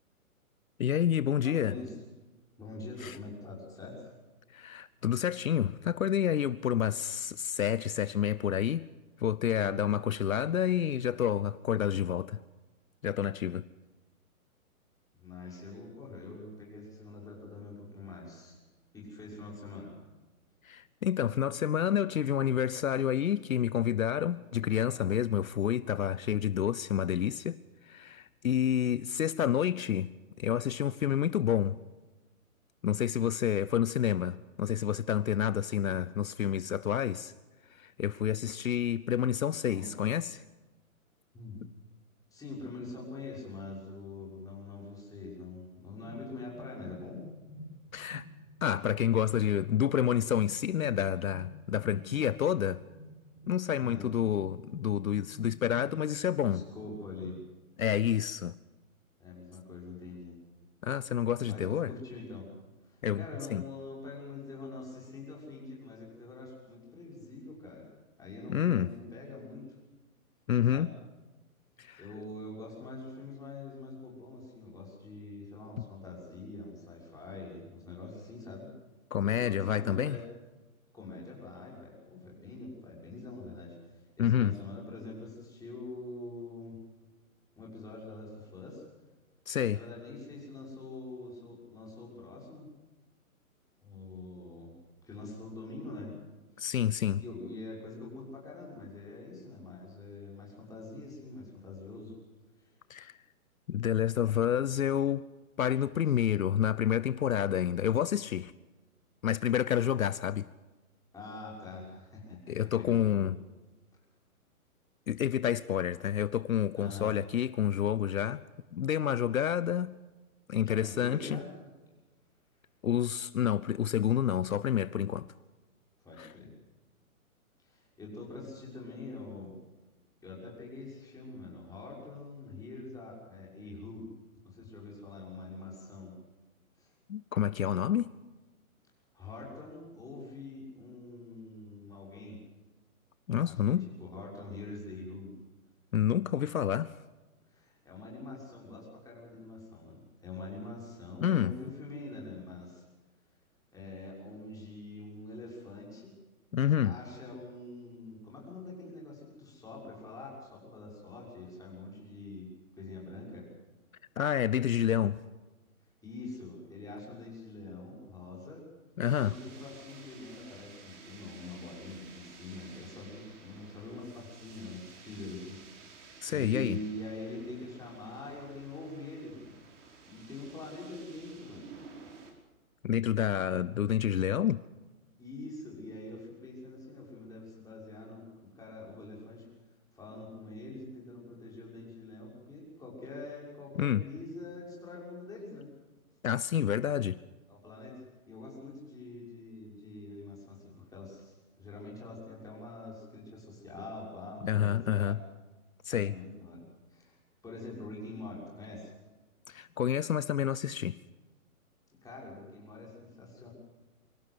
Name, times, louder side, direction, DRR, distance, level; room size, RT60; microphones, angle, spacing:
voice 1, 0.8-1.8 3.0-3.2 4.5-8.8 9.2-12.4 13.0-13.6 20.6-27.6 27.8-30.1 30.4-31.8 32.8-37.3 37.7-40.4 47.9-48.2 48.6-52.8 53.5-56.6 57.8-58.5 60.8-61.9 63.0-63.2 63.5-63.6 68.5-68.9 70.5-70.9 71.8-72.0 75.8-75.9 79.1-80.2 84.2-84.6 89.5-89.8 96.6-97.2 102.9-103.1 103.7-105.2 105.6-108.5 109.2-110.5 112.5-113.4 115.1-118.4 118.7-119.9 120.5-121.4 122.8-125.3 126.2-126.3 137.1-138.1 143.3-143.9 145.9-146.9 151.2-151.5 156.5-157.0 164.2-165.2 169.0-169.3 176.2-176.8 182.8-184.6 193.8-194.0 196.2-197.2 204.4-205.2 205.8-206.1 209.5-211.0, left 10 dB, 70° left, 17 dB, 0.8 m, -29 dB
voice 2, 1.4-2.0 2.6-4.1 9.5-9.8 15.2-18.6 18.9-19.9 39.7-39.9 41.3-41.6 42.3-47.2 51.7-52.1 53.8-54.1 56.4-57.4 59.2-60.4 61.4-62.5 62.8-67.8 68.2-69.8 70.7-71.0 72.0-78.7 79.2-80.2 80.9-86.8 87.6-88.8 89.7-92.7 93.8-94.7 95.0-96.1 97.2-102.1 102.6-102.7 106.1-106.2 111.1-113.3 116.7-117.1 120.6-121.5 126.0-126.5 127.6-129.5 130.2-134.1 134.4-136.1 136.8-136.9 139.1-142.4 143.4-145.3 147.5-152.8 153.7-156.1 156.8-162.5 162.8-163.4 166.0-168.6 169.2-175.6 176.3-179.6 180.0-181.7 185.2-189.5 189.9-195.7 197.5-205.2 205.9-206.6 206.9-207.2 207.4-208.9 212.0-213.5, left 3 dB, 10° left, -4 dB, 6.3 m, -44 dB
sound 1, 46.0-57.4, left 1 dB, 20° right, 5.5 m, -49 dB
sound 2, 169.0-182.3, right 4 dB, 55° right, 5.1 m, -53 dB
24.5 x 16.0 x 8.0 m, 1.2 s
hypercardioid pair, 145°, 43 cm